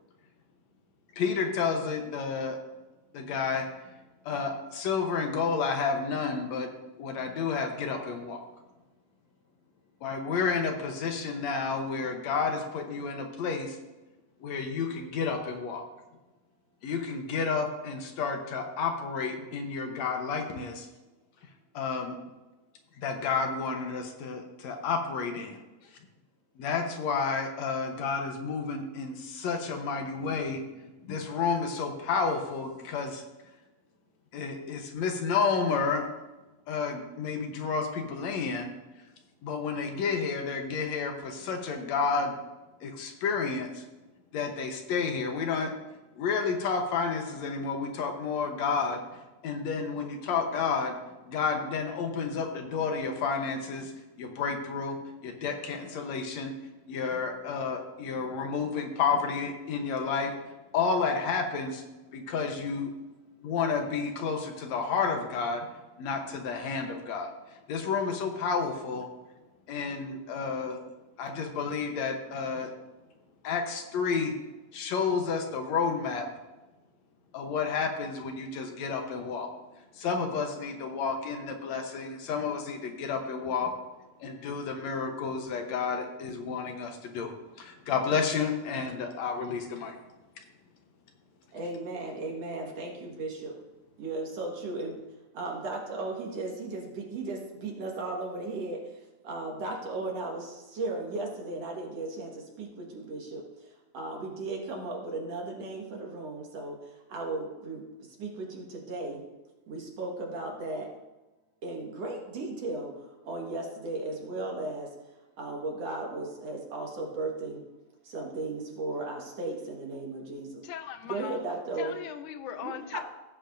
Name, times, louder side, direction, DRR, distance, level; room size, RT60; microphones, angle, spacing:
voice 1, 1.2-2.6 3.1-3.7 4.3-6.7 7.0-8.4 10.0-13.8 14.4-15.8 16.8-20.9 21.7-22.2 23.0-25.6 26.6-33.2 34.3-36.1 36.7-38.7 39.4-42.3 42.8-43.9 44.3-45.7 46.1-49.0 49.4-51.0 51.3-53.9 54.2-55.0 55.2-56.5 56.9-60.3 60.7-61.8 62.1-62.9 63.4-65.7 66.0-67.3 67.7-69.1 69.7-70.8 71.2-72.7 73.4-74.3 74.7-76.3 77.3-79.5 80.0-83.7 84.2-87.3 87.6-90.0, left 5 dB, 70° left, 4 dB, 2.2 m, -30 dB
voice 2, 91.5-93.6 94.0-95.0 95.3-109.2 109.7-110.9 111.6-114.9 115.4-117.6 118.0-120.6 121.1-122.0 122.6-123.0, right 2 dB, 60° right, 0 dB, 2.6 m, -36 dB
voice 3, 120.6-121.4 121.8-123.0, left 10 dB, 90° left, 9 dB, 2.2 m, -38 dB
16.5 x 7.9 x 2.6 m, 1.1 s
omnidirectional pair, 3.4 m